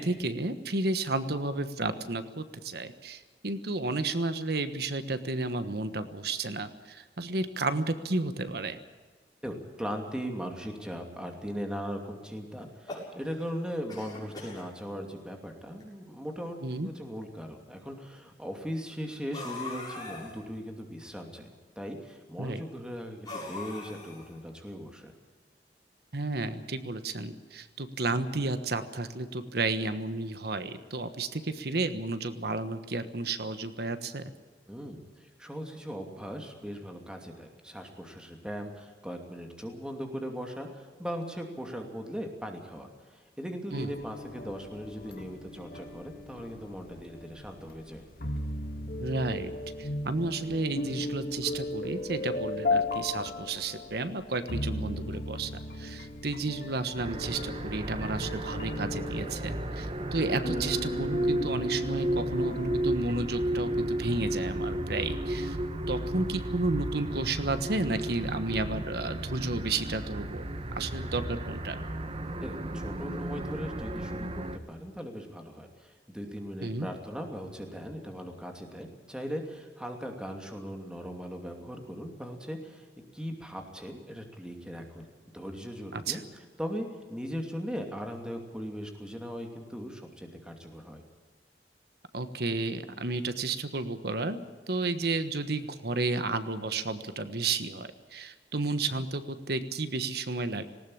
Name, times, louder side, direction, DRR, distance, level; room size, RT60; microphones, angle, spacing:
voice 1, 0.0-8.8 16.6-16.9 22.4-22.6 26.1-34.3 43.7-43.9 49.0-49.5 49.8-55.5 55.8-65.6 65.9-70.4 70.7-71.8 76.6-76.9 85.9-86.2 92.1-100.7, right 3 dB, 65° right, 11 dB, 1.3 m, -32 dB
voice 2, 9.4-16.6 16.8-21.5 21.8-25.1 34.7-48.0 72.4-85.1 85.3-86.2 86.6-91.0, equal, 5° right, 3 dB, 2.7 m, -39 dB
sound 1, 12.6-13.5 13.9-14.7 15.5-15.6 15.8-15.9 16.8-16.9 19.3-20.4 23.2-24.4, left 3 dB, 25° left, 7.2 m, -41 dB
sound 2, 43.7-63.1, left 2 dB, 55° left, 2.2 m, -37 dB
sound 3, 57.0-74.6, right 1 dB, 35° right, 1.2 m, -33 dB
19.5 x 18.5 x 8.7 m, 1.4 s
head